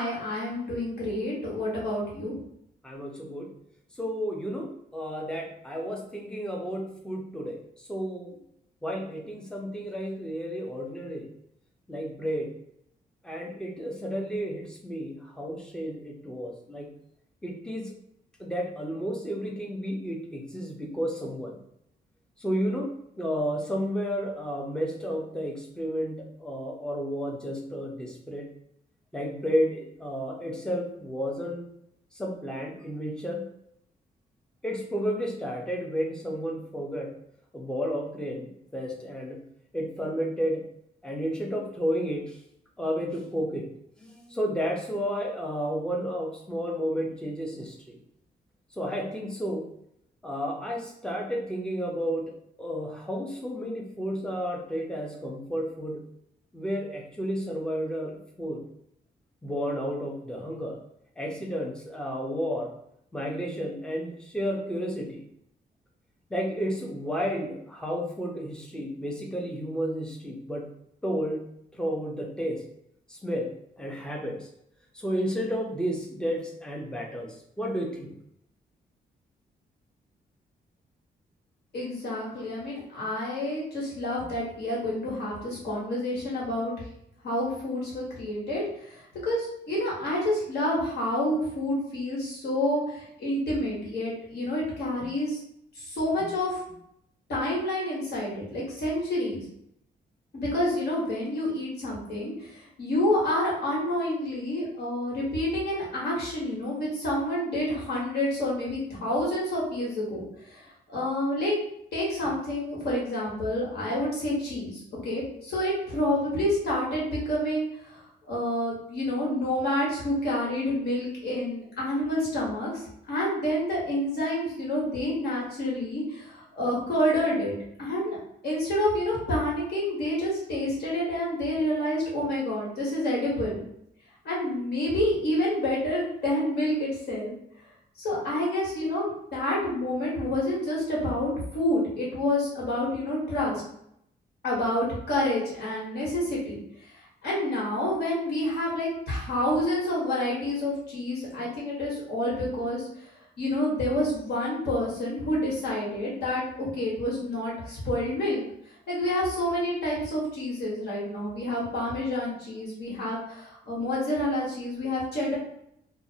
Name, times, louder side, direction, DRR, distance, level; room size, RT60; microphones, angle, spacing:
voice 1, 0.0-2.4 81.7-86.7 87.2-95.4 95.8-96.6 97.3-99.4 100.3-110.2 110.5-110.6 110.9-111.5 111.9-128.2 128.4-133.6 134.2-137.3 138.0-143.6 144.4-146.6 147.2-152.8 153.4-158.4 158.9-165.4, left 1 dB, 70° left, -5 dB, 1.1 m, -28 dB
voice 2, 2.8-3.5 4.0-8.4 8.8-11.3 11.9-12.5 13.2-16.9 17.4-17.9 18.4-21.6 22.4-28.5 29.1-31.7 32.1-33.5 34.6-37.1 37.5-39.4 39.7-40.6 41.0-42.4 42.8-43.7 44.0-48.0 48.7-49.7 50.2-52.2 52.6-56.0 56.5-58.6 59.4-60.8 61.2-62.7 63.1-65.2 66.3-70.7 71.0-71.4 71.7-72.6 73.1-73.5 73.8-74.5 74.9-78.2, equal, 5° left, -1 dB, 0.4 m, -32 dB
2.5 x 2.0 x 2.6 m, 0.75 s
wide cardioid pair, 165°, 17 cm